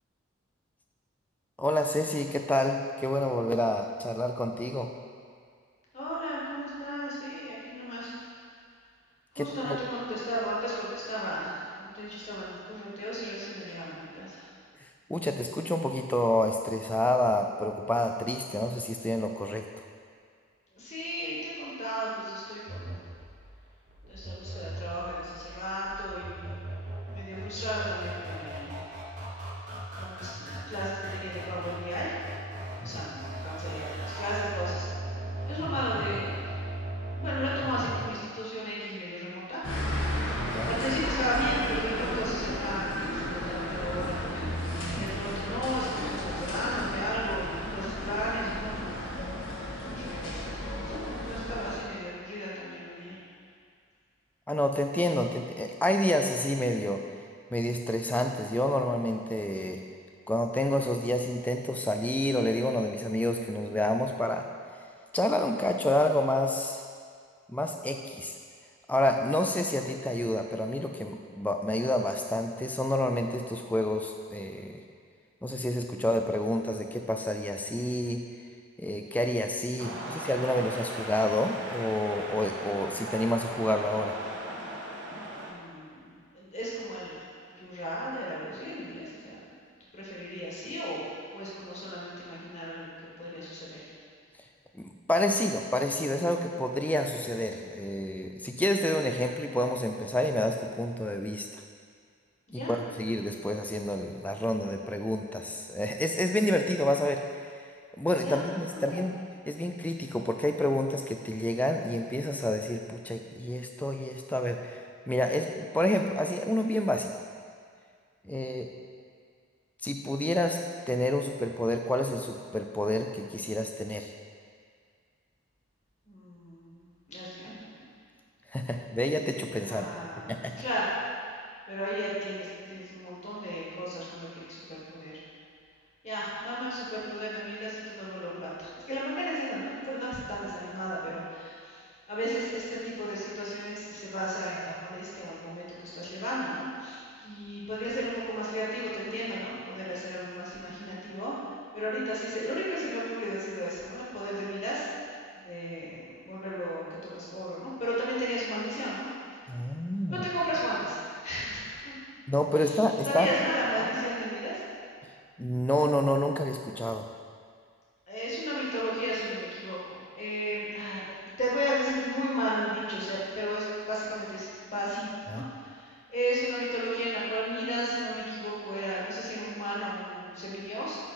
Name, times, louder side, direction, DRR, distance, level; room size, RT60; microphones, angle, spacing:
voice 1, 1.6-4.9 9.4-9.8 15.1-19.6 32.8-33.0 40.4-40.7 44.9-45.1 54.5-57.0 57.5-59.8 60.3-64.4 65.1-66.8 67.5-68.3 68.9-74.8 75.4-78.2 78.8-84.1 94.7-101.5 102.5-107.5 108.0-109.2 109.5-114.8 115.1-117.1 118.2-118.7 119.8-120.6 120.9-124.1 128.5-129.9 130.3-130.5 159.5-160.3 162.3-163.3 165.4-167.0 175.3-175.4, left 1 dB, 10° left, 4 dB, 0.4 m, -29 dB
voice 2, 5.9-8.2 9.4-14.5 20.8-23.0 24.1-26.6 27.1-28.7 30.0-32.1 32.7-36.5 37.1-39.6 40.7-44.4 44.9-49.6 49.9-53.2 79.8-80.3 85.4-87.1 87.6-89.4 89.9-91.0 91.3-92.9 93.2-93.8 102.5-102.7 108.2-108.4 108.7-109.0 126.0-127.8 129.7-130.3 130.6-130.9 131.7-135.1 136.0-141.8 142.1-151.3 151.7-154.9 155.3-156.9 157.1-159.1 160.1-162.0 163.0-164.6 168.1-175.4 175.8-181.0, equal, 35° left, -6 dB, 1.7 m, -34 dB
sound 1, 22.7-38.1, right 1 dB, 40° right, 1.0 m, -38 dB
sound 2, 39.6-51.8, left 1 dB, 75° left, 1.5 m, -34 dB
sound 3, 79.8-85.5, right 1 dB, 65° right, 1.1 m, -38 dB
9.6 x 3.9 x 4.3 m, 2.1 s
head